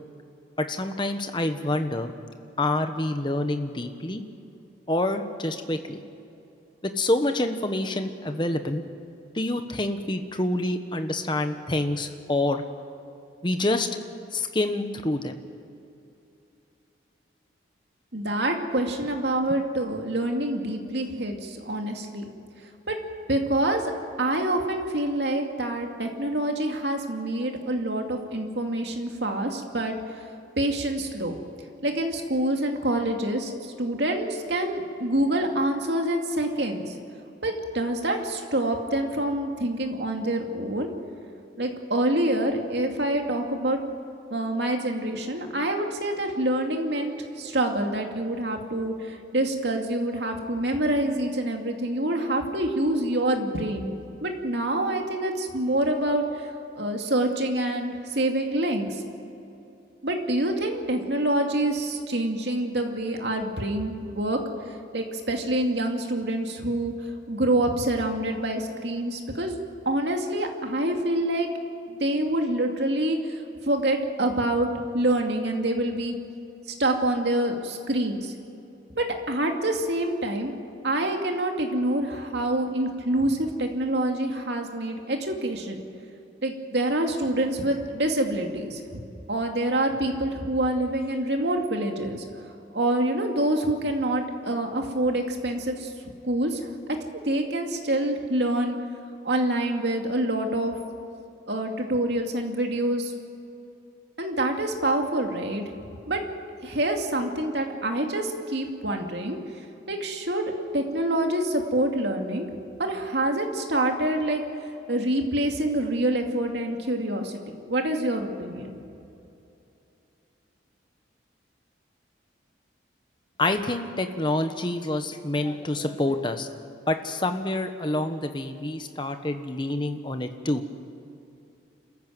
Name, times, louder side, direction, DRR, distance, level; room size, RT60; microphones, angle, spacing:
voice 1, 0.6-2.1 2.6-4.2 4.9-6.0 6.8-8.8 9.3-12.6 13.4-13.9 14.3-15.4 123.4-126.5 126.9-130.6, left 1 dB, 25° left, 7 dB, 1.2 m, -27 dB
voice 2, 18.1-22.3 22.9-23.0 23.3-23.9 24.2-29.9 30.6-31.3 31.8-36.9 37.4-40.9 41.6-43.8 44.3-47.1 47.4-53.9 54.2-56.5 56.8-59.0 60.0-64.4 64.7-66.9 67.3-69.6 69.9-71.5 71.9-73.4 73.7-76.1 76.8-78.3 79.0-80.5 80.8-85.8 86.4-89.0 89.3-92.2 92.7-95.9 96.2-96.7 97.1-98.8 99.2-100.7 101.5-103.1 104.2-105.6 106.1-106.2 106.6-109.4 109.9-112.5 112.8-114.4 114.9-117.4 117.7-118.8, right 1 dB, 65° right, 3 dB, 2.4 m, -26 dB
26.5 x 14.5 x 9.3 m, 2.8 s
head